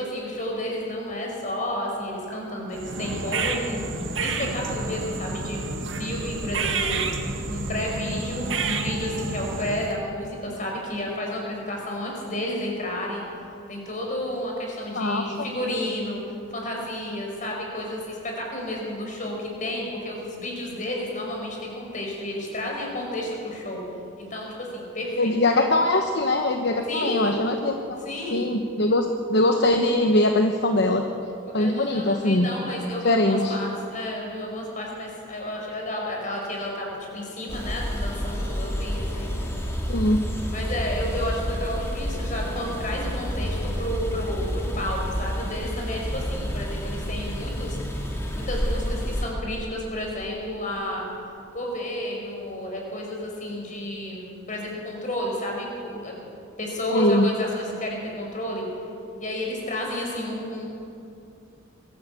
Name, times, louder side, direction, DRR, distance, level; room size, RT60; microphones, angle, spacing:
voice 1, 0.0-3.8 4.2-5.6 6.0-7.0 7.5-13.2 13.7-16.2 16.5-23.8 24.2-25.3 26.9-27.4 28.0-28.5 31.4-39.4 40.5-47.8 48.3-51.0 51.5-56.2 56.6-58.7 59.2-60.6, left 1 dB, 40° left, 0 dB, 5.4 m, -31 dB
squirrel short, 2.7-10.0, right 3 dB, 65° right, 1.9 m, -29 dB
voice 2, 25.2-28.0 28.3-31.0 31.5-32.5 33.0-33.6 39.9-40.2 56.9-57.3, left 1 dB, 60° left, 5 dB, 1.1 m, -22 dB
sound 1, 37.5-49.3, equal, 15° left, 2.6 m, -29 dB
22.0 x 14.0 x 8.6 m, 2.6 s
head